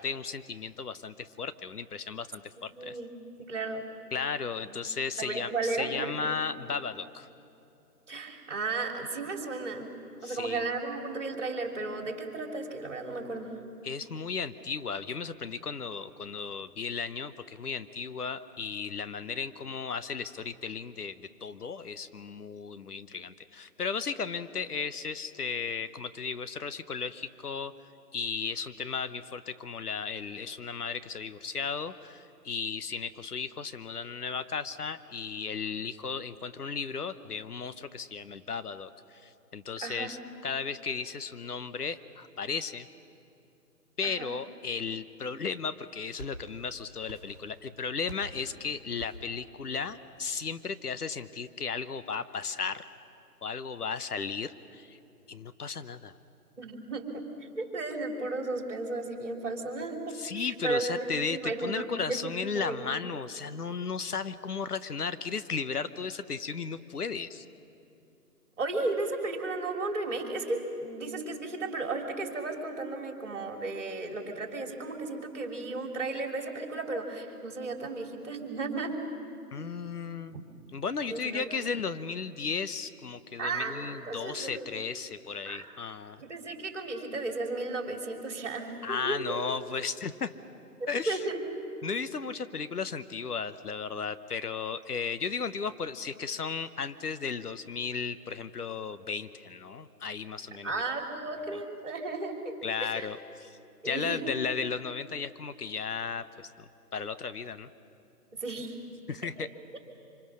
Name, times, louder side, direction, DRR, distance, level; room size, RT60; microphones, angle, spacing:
voice 1, 0.0-3.0 4.1-7.3 10.2-10.7 13.8-27.7 28.1-40.2 40.4-42.9 44.0-52.8 53.4-55.0 55.3-56.1 60.1-67.4 79.5-80.3 80.7-86.2 88.8-90.3 90.9-91.2 91.8-100.7 101.5-101.6 102.6-103.6 103.8-107.7 109.1-109.5, left 5 dB, 65° left, 12 dB, 1.1 m, -35 dB
voice 2, 2.8-3.1 3.4-3.8 4.7-4.8 5.2-6.4 8.1-9.9 10.2-13.5 39.8-40.1 44.0-44.3 56.6-62.8 68.6-79.0 80.3-80.4 81.1-81.5 83.4-84.7 85.4-85.6 86.2-89.4 91.1-91.4 100.6-103.1 103.8-104.2 108.3-108.8, right 3 dB, 45° right, 3 dB, 3.4 m, -34 dB
sound 1, 46.2-46.7 47.1-47.7 48.1-48.4 49.0-49.4, right 2 dB, 5° right, 2.1 m, -46 dB
26.0 x 25.5 x 6.4 m, 2.7 s
figure-of-eight pair, 165°, 49 cm